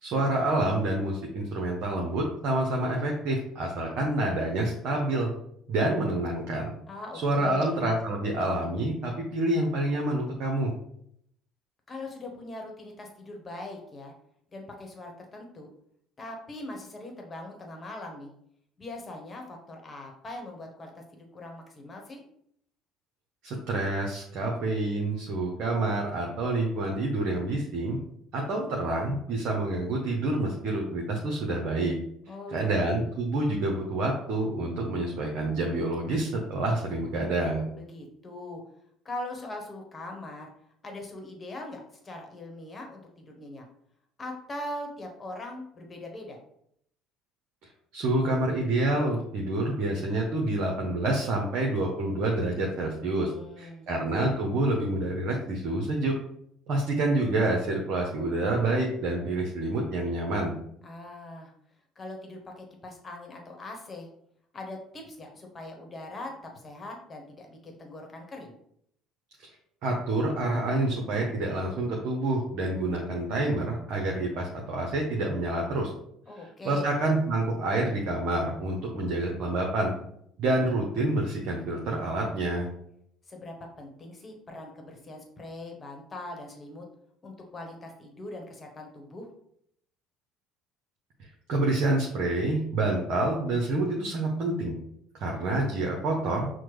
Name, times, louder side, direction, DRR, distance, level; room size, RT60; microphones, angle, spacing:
voice 1, 0.0-5.3 5.7-6.7 7.2-10.7 23.4-28.0 28.3-31.9 32.5-37.6 47.9-53.3 53.6-56.1 56.7-60.5 69.4-69.5 69.8-75.9 76.6-79.9 80.4-82.7 91.2-94.7 95.2-96.5, right 2 dB, 55° right, 0 dB, 0.8 m, -28 dB
voice 2, 6.9-7.8 11.9-14.1 14.5-15.7 16.2-18.3 18.8-22.2 32.3-32.8 37.7-38.6 39.0-40.5 40.8-43.6 44.2-46.4 53.2-53.9 60.8-61.5 62.0-64.1 64.5-68.5 76.3-76.9 83.3-86.8 87.2-89.3, left 2 dB, 30° left, 2 dB, 1.1 m, -41 dB
5.9 x 2.1 x 3.1 m, 0.71 s
hypercardioid pair, 60°, 0 cm